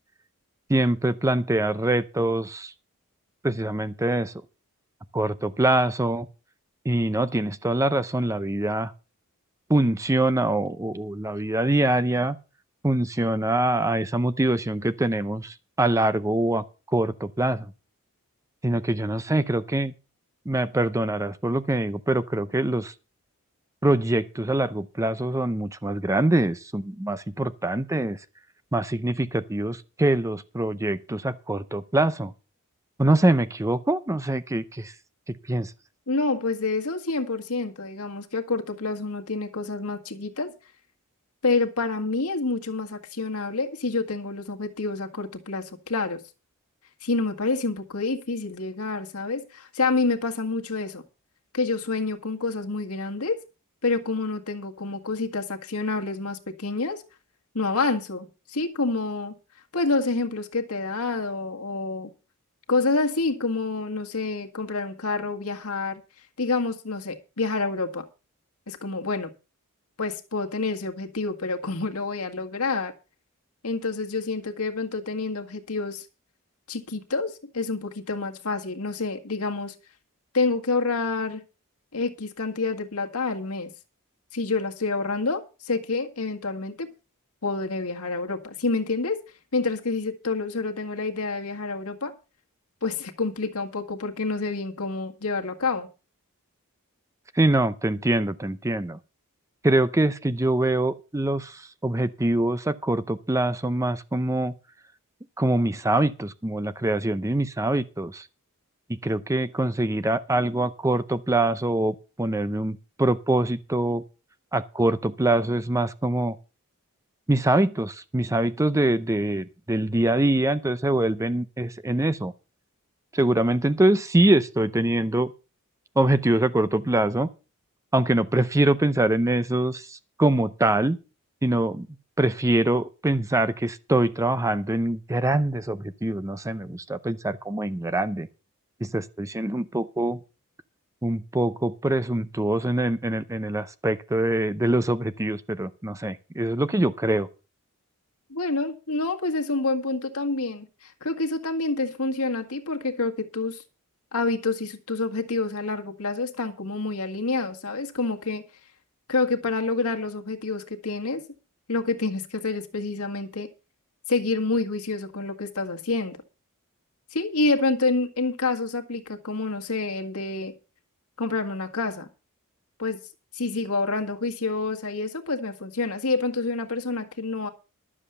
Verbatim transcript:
siempre plantea retos precisamente de eso, a corto plazo. Y no, tienes toda la razón, la vida funciona o, o- o la vida diaria funciona a esa motivación que tenemos a largo o a corto plazo. Sino que yo no sé, creo que me perdonarás por lo que digo, pero creo que los proyectos a largo plazo son mucho más grandes, son más importantes, más significativos que los proyectos a corto plazo. O no sé, ¿me equivoco? No sé, ¿qué, qué, qué piensas? No, pues de eso cien por ciento, digamos que a corto plazo uno tiene cosas más chiquitas, pero para mí es mucho más accionable si yo tengo los objetivos a corto plazo claros. Si no me parece un poco difícil llegar, ¿sabes? O sea, a mí me pasa mucho eso, que yo sueño con cosas muy grandes, pero como no tengo como cositas accionables más pequeñas, no avanzo, ¿sí? Como, pues los ejemplos que te he dado o cosas así, como, no sé, comprar un carro, viajar, digamos, no sé, viajar a Europa. Es como, bueno, pues puedo tener ese objetivo, pero ¿cómo lo voy a lograr? Entonces yo siento que de pronto teniendo objetivos chiquitos es un poquito más fácil. No sé, digamos, tengo que ahorrar X cantidad de plata al mes. Si yo la estoy ahorrando, sé que eventualmente podré viajar a Europa. ¿Sí me entiendes? Mientras que si se- solo, solo tengo la idea de viajar a Europa, pues se complica un poco porque no sé bien cómo llevarlo a cabo. Sí, no, te entiendo, te entiendo. Creo que es que yo veo los objetivos a corto plazo más como, como mis hábitos, como la creación de mis hábitos. Y creo que conseguir a- algo a corto plazo o ponerme un propósito a corto plazo es más como mis hábitos, mis hábitos de, de- del día a día, entonces se vuelven es, en eso. Seguramente entonces sí estoy teniendo objetivos a corto plazo, aunque no prefiero pensar en esos como tal, sino prefiero pensar que estoy trabajando en grandes objetivos. No sé, me gusta pensar como en grande. Quizás estoy siendo un poco, un poco presuntuoso en el, en el, en el aspecto de, de los objetivos, pero no sé, eso es lo que yo creo. Bueno, no, pues es un buen punto también. Creo que eso también te funciona a ti porque creo que tus hábitos y su- tus objetivos a largo plazo están como muy alineados, ¿sabes? Como que creo que para lograr los objetivos que tienes, lo que tienes que hacer es precisamente seguir muy juicioso con lo que estás haciendo. Sí, y de pronto en, en casos aplica como, no sé, el de comprarme una casa. Pues si sigo ahorrando juiciosa y eso, pues me funciona. Si de pronto soy una persona que no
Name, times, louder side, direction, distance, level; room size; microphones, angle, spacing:
voice 1, 0.7-2.7 3.4-4.3 5.1-6.3 6.8-8.9 9.7-12.4 12.8-17.7 18.6-19.9 20.5-22.9 23.8-28.2 28.7-32.3 33.0-34.9 35.3-35.7 97.3-99.0 99.6-104.5 105.4-108.3 108.9-114.0 114.5-116.4 117.3-122.3 123.1-125.3 126.0-127.3 127.9-131.0 131.4-131.9 132.2-138.3 138.8-140.2 141.0-147.3, right 1 dB, 15° right, 0.6 m, -24 dB
voice 2, 36.1-40.5 41.4-46.2 47.0-51.0 51.5-53.4 53.8-57.0 57.5-59.4 59.7-62.1 62.7-66.0 66.4-68.1 68.7-69.3 70.0-72.9 73.6-76.1 76.7-79.7 80.3-81.4 81.9-83.7 84.3-86.9 87.4-89.2 89.5-92.1 92.8-95.9 148.3-153.6 154.1-158.4 159.1-161.2 161.7-163.5 164.1-166.2 167.1-170.5 171.2-172.1 172.8-173.0 173.3-177.5, left 3 dB, 75° left, 1.8 m, -28 dB
12.0 x 7.4 x 6.7 m
head